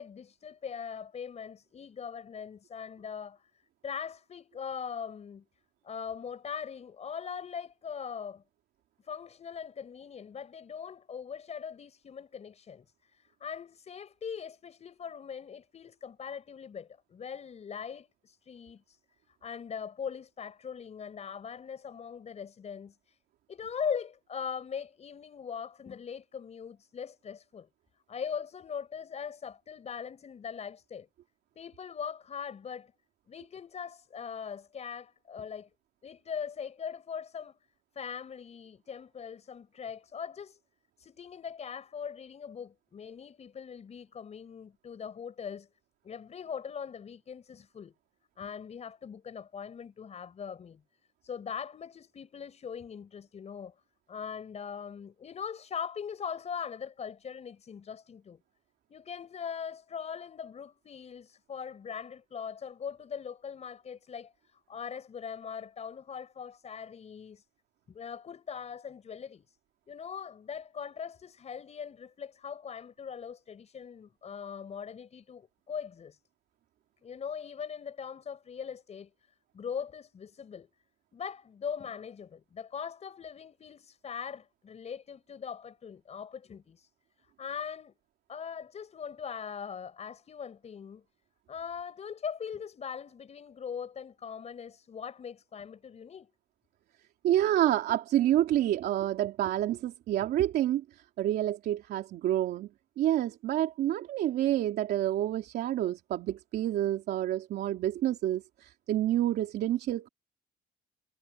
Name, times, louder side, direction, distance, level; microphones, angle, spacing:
voice 1, 0.0-3.5 3.8-5.4 5.8-8.4 9.0-19.0 19.4-23.2 23.5-27.7 28.1-31.1 31.5-32.9 33.3-35.7 36.0-37.5 37.9-40.6 41.0-45.7 46.0-47.9 48.4-50.8 51.2-53.7 54.1-58.4 58.9-67.4 67.9-69.6 69.9-76.2 77.0-79.1 79.5-80.7 81.1-86.9 87.4-88.0 88.3-91.0 91.5-96.3, left 7 dB, 40° left, 6.4 m, -41 dB
voice 2, 97.2-102.7 103.0-110.1, right 12 dB, 70° right, 3.0 m, -28 dB
cardioid pair, 110°, 17 cm